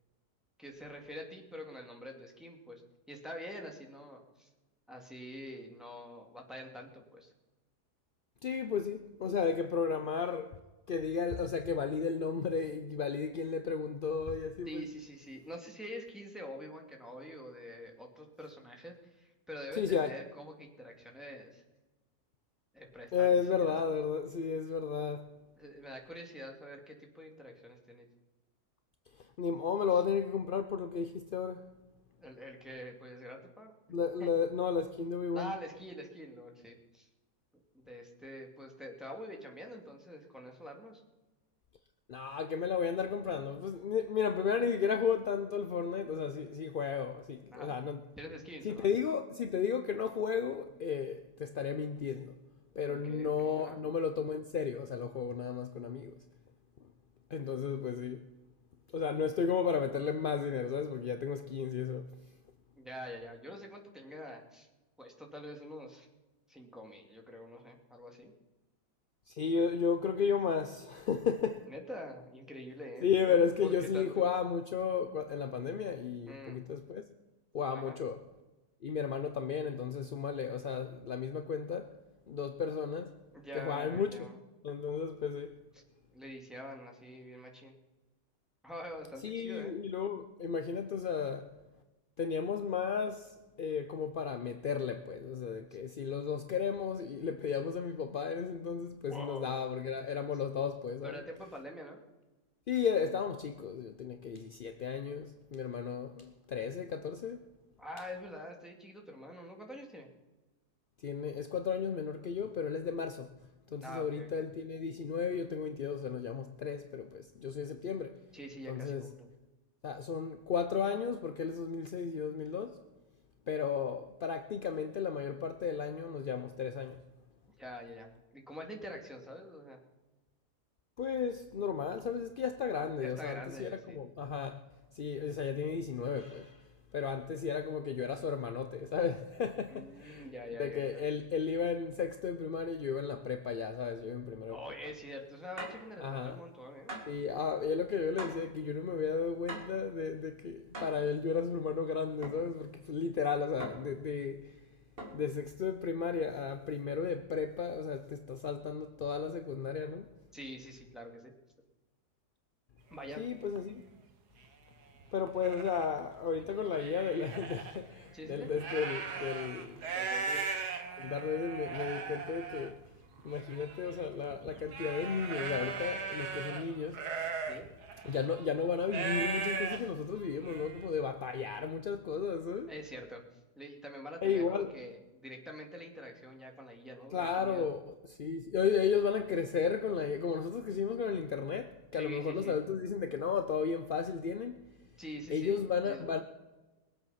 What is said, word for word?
que se refiere a ti, pero con el nombre de tu skin, pues. Y está bien, así no, así no batallan tanto, pues. Sí, pues sí. O sea, hay que programar que diga, o sea, que valide el nombre y valide quién le preguntó y así. Sí, pues. sí, sí, sí. No sé si hay skins de Obi-Wan Kenobi o de otros personajes, pero debe sí, tener sí como que interacciones eh, preestablecidas. Eh, es verdad, verdad, sí, es verdad. Me da curiosidad saber qué tipo de interacciones tienes. Ni modo, me lo voy a tener que comprar por lo que dijiste ahora. ¿El, el que, pues, gratis, pa? La, la, no, la skin de Obi-Wan. Ah, la skin, la skin, no, sí. De este, pues, te, te va muy bien chambeando, entonces, con eso la armas. No, que me la voy a andar comprando. Pues, mira, primero ni siquiera juego tanto el Fortnite, o sea, sí, sí juego, sí. Ah, o sea, no. ¿Tienes skins? Si, ¿no? te digo, si te digo que no juego, eh, te estaría mintiendo. Pero okay, no, okay. no me lo tomo en serio, o sea, lo juego nada más con amigos. Entonces, pues sí. O sea, no estoy como para meterle más dinero, ¿sabes? Porque ya tengo skins y eso. Ya, ya, ya. Yo no sé cuánto tenga puesto, tal vez unos cinco mil, yo creo, no sé, algo así. Sí, yo, yo creo que yo más. Neta, increíble, ¿eh? Sí, pero es que yo sí tanto? jugaba mucho en la pandemia y mm. un poquito después. Jugaba Ajá. mucho. Y mi hermano también, entonces súmale, o sea, la misma cuenta, dos personas ya, que jugaban mucho. Ya. Entonces, pues sí. Le viciaban así, bien machín. Oh, bastante sí, chido, ¿eh? Y luego, imagínate, o sea, teníamos más eh, como para meterle, pues, o sea, de que si los dos queremos y le pedíamos a mi papá en ese entonces, pues wow. nos daba, porque era, éramos los dos, pues. Pero era tiempo de pandemia, ¿no? Sí, estábamos chicos, yo tenía que diecisiete años, mi hermano trece, catorce. Ah, es verdad, está bien chiquito tu hermano, ¿no? ¿Cuántos años tiene? Tiene, es cuatro años menor que yo, pero él es de marzo. Entonces ah, ahorita okay. él tiene diecinueve, yo tengo veintidós, o sea, nos llevamos tres, pero pues yo soy de septiembre. Sí, sí, ya Entonces, casi. O sea, son cuatro años, porque él es dos mil seis y yo dos mil dos, pero prácticamente la mayor parte del año nos llevamos tres años. Ya, ya, ya. ¿Y cómo es la interacción, sabes? O sea... Pues normal, ¿sabes? Es que ya está grande. Ya está o sea, grande, antes sí era sí. como, ajá, sí, o sea, ya tiene diecinueve, pues. Pero antes sí era como que yo era su hermanote, ¿sabes? Ya, ya, de que ya, ya. Él, él iba en sexto de primaria y yo iba en la prepa ya, ¿sabes? Yo iba en primero. Oye, es cierto, es una vez que me recuerda un montón, ¿eh? Sí, ah, es lo que yo le decía, que yo no me había dado cuenta de, de que para él yo era su hermano grande, ¿sabes? Porque pues, literal, o sea, de, de, de sexto de primaria a primero de prepa, o sea, te estás saltando toda la secundaria, ¿no? Sí, sí, sí, claro que sí. Vaya. Sí, pues así. Pero pues, o sea, ahorita con la guía de la, de, ¿Sí, del, sí? Este, del, del, del Darth Vader me, me di cuenta de que, imagínate, o sea, la, la cantidad de niños, ahorita los que son niños, ¿sí? ya, no, ya no van a vivir muchas cosas que nosotros vivimos, ¿no? Como de batallar muchas cosas, ¿sabes? Es cierto. Y también van a tener igual que directamente la interacción ya con la guía, ¿no? Claro, sí, sí. Ellos van a crecer con la guía, como nosotros crecimos con el internet, que a sí, lo mejor sí, los sí. adultos dicen de que no, todo bien fácil tienen. Sí, sí, ellos sí, van a van,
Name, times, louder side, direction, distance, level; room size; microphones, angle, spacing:
voice 1, 0.6-2.8 3.1-4.5 4.9-7.3 14.7-21.6 22.7-23.7 25.6-28.1 32.2-34.3 35.3-37.1 37.7-41.0 47.5-47.8 48.2-48.9 52.7-53.8 62.8-64.7 65.0-66.1 66.5-68.3 71.7-74.3 76.3-76.6 77.7-78.0 83.3-84.4 86.1-87.8 88.6-89.8 99.1-99.6 101.0-102.0 107.8-110.1 113.8-114.5 118.3-119.3 120.9-121.0 127.6-129.8 133.0-134.0 139.7-141.0 144.5-147.1 160.3-161.3 162.9-163.3 166.4-166.5 168.1-168.5 169.9-170.5 177.5-177.7 182.3-183.2 183.6-187.7 191.9-192.6 195.0-196.2, equal, ahead, 2.3 m, -46 dB
voice 2, 8.4-10.6 10.9-14.8 19.8-20.1 23.1-25.3 29.4-31.7 33.9-35.5 42.1-48.0 48.6-52.4 52.8-56.1 57.3-58.2 58.9-62.1 69.3-71.6 73.0-77.0 77.5-78.2 78.8-81.9 82.3-83.1 83.5-84.3 84.6-85.5 89.2-91.5 92.2-101.2 102.7-107.4 111.0-113.3 113.7-118.2 118.7-119.1 119.8-122.8 123.5-127.0 131.0-134.6 134.9-136.6 136.9-140.3 140.6-144.6 146.0-146.4 147.1-154.6 155.1-160.1 163.2-163.8 165.1-169.8 171.0-172.8 173.2-177.3 178.0-182.7 184.2-184.7 187.1-194.6 195.3-196.2, left 6 dB, 55° left, 0.6 m, -34 dB
Wood rod hit floor, 145.6-145.9 146.9-147.2 148.2-148.5 149.5-149.8 150.7-151.1 152.2-152.5 153.6-154.0 155.0-155.3, right 1 dB, 35° right, 2.4 m, -43 dB
sound 1, 162.9-163.0 163.6-163.8 164.4-164.5 165.0-165.9 166.4-167.8 168.4-180.9, right 5 dB, 80° right, 1.7 m, -38 dB
21.5 x 8.0 x 5.7 m
omnidirectional pair, 1.7 m